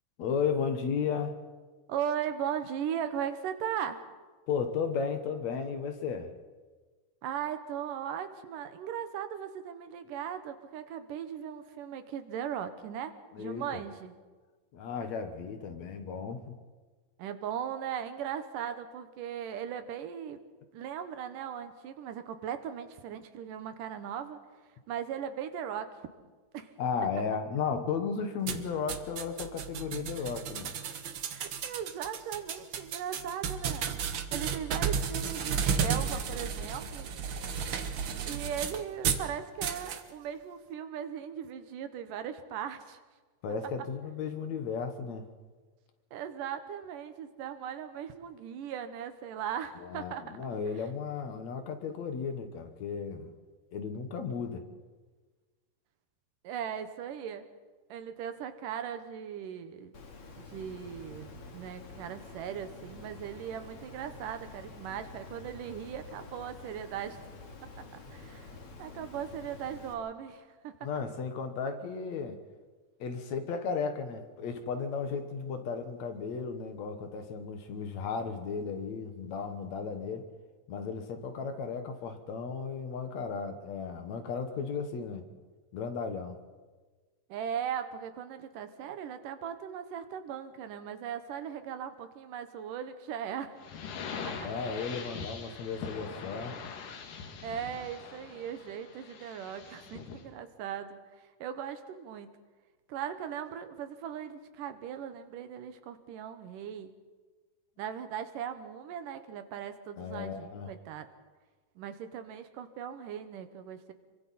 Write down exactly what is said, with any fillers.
Oi, bom dia. Oi, bom dia, como é que você tá? Pô, tô bem, tô bem. E você? Ai, tô ótima. Engraçado você ter me ligado, porque eu acabei de ver um filme aqui, The Rock, né? Eita. Jumanji. Ah, já vi também, bom. É bom, né? É engraçado, porque ele é bem. Lembra, né, o antigo, mas é completamente diferente, que ele ganhou uma cara nova. Mas ele é bem The Rock. Ah, é. Não, todos os filmes do The Rock agora são categoria The Rock, né? Exatamente, engraçado, né? Ele tem vários filmes de selva, por exemplo. E ele parece que é o mesmo filme, assim, dividido em várias partes. Parece que é tudo no mesmo universo, né? Exatamente, se der mole é o mesmo guia, né? Sei Ah, lá. não, ele é uma, ele é uma categoria, né, cara? Porque ele nunca muda. É, isso aí. Ele tem essa cara de. de. né, cara sério, assim, mas ele é muito engraçado, carismático. Aí quando ele ri, acabou a seriedade. Acabou a seriedade do homem. Não, sem contar que ele sempre é careca, né? Eles podem dar um jeito de botar ele com cabelo, né? Igual acontece em alguns filmes raros dele aí, dar uma mudada nele. Mas ele sempre é o cara careca, fortão e mal encarado. É, mal encarado que eu digo assim, né? Grandalhão. É, porque quando ele tá sério, ele até bota uma certa banca, né? Mas é só ele regalar um pouquinho mais o olho que já é. É, ou levantar uma sobrancelha só. É, isso aí, o jeito de The Rock, é muito engraçado. Eu gosto muito. Claro que eu lembro, você falou ele de cabelo, eu lembrei dele escorpião rei. Na verdade tem a múmia, né, que ele aparece todo zoadinho, É, coitado. Mas tem também escorpião rei, né, que eu gostei.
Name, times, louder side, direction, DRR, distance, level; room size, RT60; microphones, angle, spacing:
voice 1, 0.2-1.3 4.5-6.3 13.3-13.6 14.7-16.6 26.8-30.7 43.4-45.3 49.8-53.3 53.7-54.6 70.8-72.4 73.0-80.3 80.7-85.2 85.7-86.4 94.4-96.6 110.0-110.7, left 6 dB, 65° left, 7 dB, 2.5 m, -34 dB
voice 2, 1.9-4.1 7.2-14.1 17.2-20.4 20.7-24.4 24.9-26.0 26.5-26.7 31.3-33.9 34.3-37.1 38.2-43.0 46.1-50.4 56.4-57.5 57.9-60.0 60.4-67.2 67.8-68.5 68.8-70.9 87.3-93.5 94.3-94.4 97.4-102.3 102.9-106.9 107.8-111.1 111.8-113.9, right 9 dB, 90° right, 9 dB, 2.8 m, -38 dB
sound 1, 28.5-39.3 39.6-40.0, right 7 dB, 65° right, 1.2 m, -33 dB
Water, 59.9-69.9, left 3 dB, 50° left, 2.8 m, -48 dB
sound 2, 93.6-100.3, left 6 dB, 85° left, 3.3 m, -42 dB
26.5 x 23.5 x 4.3 m, 1.4 s
omnidirectional pair, 3.7 m